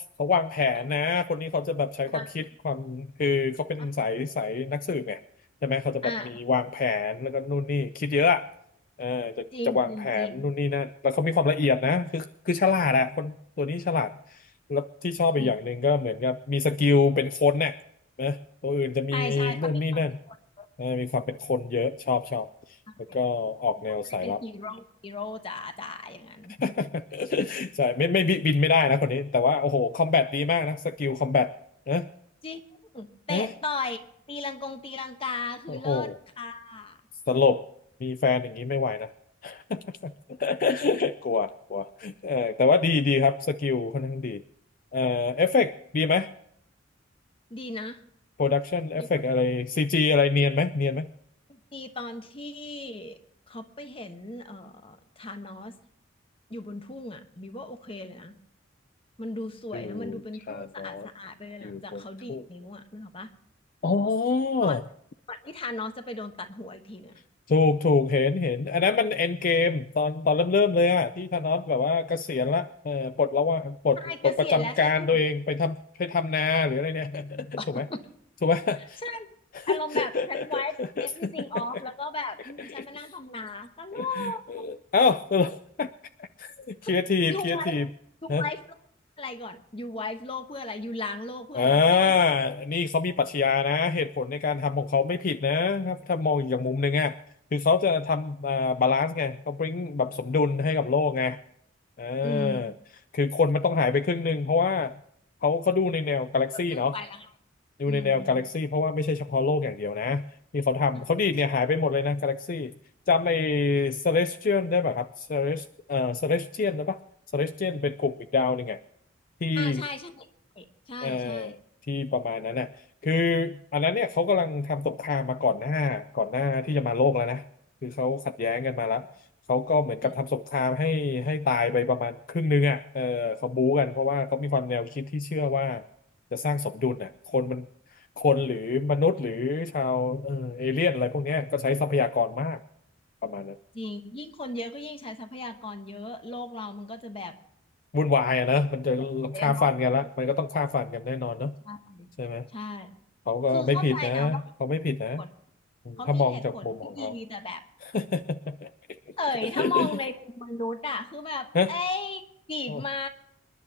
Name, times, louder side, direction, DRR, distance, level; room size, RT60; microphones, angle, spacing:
voice 1, 0.2-5.2 5.6-8.5 9.0-14.4 14.7-17.8 18.2-18.4 18.6-20.1 20.8-22.5 23.1-24.4 26.6-31.5 31.9-32.1 33.3-33.5 35.7-36.2 37.3-37.6 38.0-39.1 39.4-40.1 40.4-44.4 44.9-46.3 48.4-51.1 59.7-60.2 60.5-61.1 61.6-62.0 62.3-62.4 63.8-64.8 67.5-74.0 74.2-77.9 78.4-79.0 79.5-81.3 82.6-82.8 83.9-85.9 86.2-87.9 88.3-88.4 91.5-97.2 97.5-101.4 102.0-102.7 103.1-104.9 105.4-107.0 107.8-110.2 110.5-112.7 113.1-117.0 117.3-118.8 119.4-119.8 121.0-121.6 121.9-122.7 123.0-127.4 127.8-129.0 129.5-135.8 136.3-137.6 138.2-142.6 143.2-143.6 147.9-151.5 152.2-152.4 153.3-155.2 155.9-157.1 157.9-158.7 159.6-159.9 161.5-161.7 162.7-162.8, left 4 dB, 45° left, 12 dB, 0.4 m, -25 dB
voice 2, 9.5-10.4 15.4-15.5 19.1-20.0 20.6-20.7 22.9-23.3 24.1-26.6 32.4-34.0 34.3-36.1 36.4-37.0 47.5-48.0 49.0-49.1 51.5-53.2 53.5-55.7 56.5-58.3 59.2-63.3 64.6-64.8 65.3-67.1 74.0-75.1 77.6-78.0 79.0-79.3 79.7-84.4 86.8-86.9 87.3-87.8 88.2-88.6 89.2-92.1 102.2-102.6 106.5-107.2 107.9-108.5 119.5-120.3 120.6-121.6 130.0-130.1 143.7-147.3 149.0-149.7 151.6-152.1 152.5-153.0 153.5-154.4 155.2-155.3 156.0-156.7 156.9-157.6 159.2-162.2 162.5-163.1, left 3 dB, 30° left, 8 dB, 1.2 m, -35 dB
27.0 x 11.0 x 2.9 m, 0.72 s
head